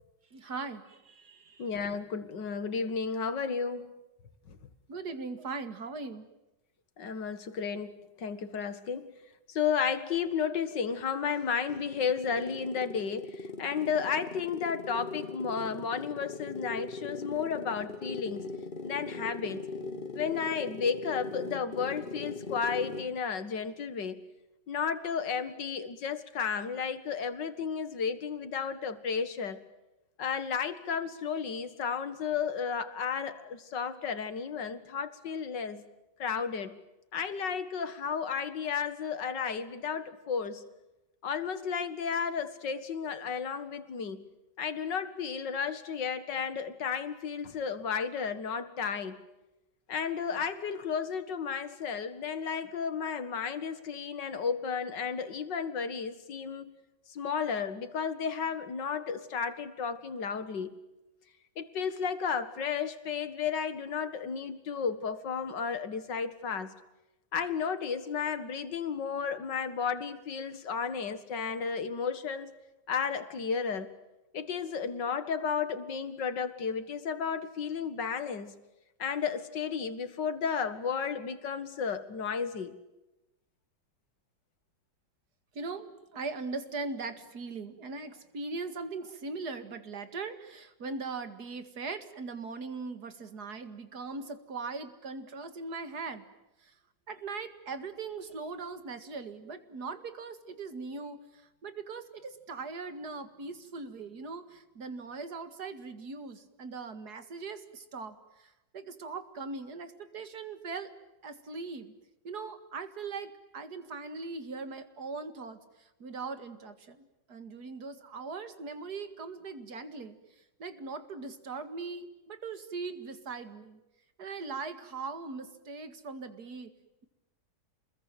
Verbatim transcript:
Hi. Yeah, good uh, good evening. How are you? Good evening. Fine. How are you? I'm also great. Thank you for asking. So I keep noticing how my mind behaves early in the day, and uh, I think the topic mo- morning versus night shows more about feelings than habits. When I wake up, the world feels quiet in a gentle way, not uh, empty, just calm, like uh, everything is waiting without uh, pressure. Uh, light comes slowly, sounds uh, uh, are softer, and even thoughts feel less crowded. I like uh, how ideas uh, arrive without force, almost like they are uh, stretching al- along with me. I do not feel rushed yet, and time feels uh, wider, not tight. And uh, I feel closer to myself, then, like uh, my mind is clean and open, and even worries seem smaller because they have not started talking loudly. It feels like a fresh page where I do not need to perform or decide fast. I notice my breathing more, my body feels honest, and uh, emotions are clearer. It is not about being productive, it is about feeling balanced and steady before the world becomes uh, noisy. You know, I understand that feeling and I experienced something similar, but later, when the day fades and the morning versus night becomes a quiet contrast in my head. At night, everything slows down naturally, but not because it is new, but because it is tired in a peaceful way. You know, the noise outside reduce and the messages stop, like stop coming, and expectation fell asleep. You know, I feel like I can finally hear my own thoughts without interruption. And during those hours, memory comes back gently, like not to disturb me, but to sit beside me. And I like how mistakes from the day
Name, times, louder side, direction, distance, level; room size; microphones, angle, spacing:
voice 1, 0.3-1.7 4.9-6.3 85.5-96.2 96.6-96.7 97.1-110.9 111.2-111.9 112.2-120.2 120.6-123.8 124.2-126.7, right 4 dB, 60° right, 2.5 m, -40 dB
voice 2, 1.6-3.9 4.5-4.6 7.0-9.1 9.5-18.5 18.8-19.6 20.1-24.2 24.7-29.6 30.2-35.8 36.2-36.8 37.1-40.6 41.2-44.2 44.6-49.2 49.9-56.7 57.1-60.8 61.6-66.8 67.3-72.5 72.9-73.9 74.3-78.5 79.0-82.7, left 6 dB, 70° left, 2.4 m, -33 dB
sound 1, 11.4-23.2, left 3 dB, 30° left, 1.3 m, -40 dB
28.0 x 21.5 x 9.3 m
omnidirectional pair, 2.0 m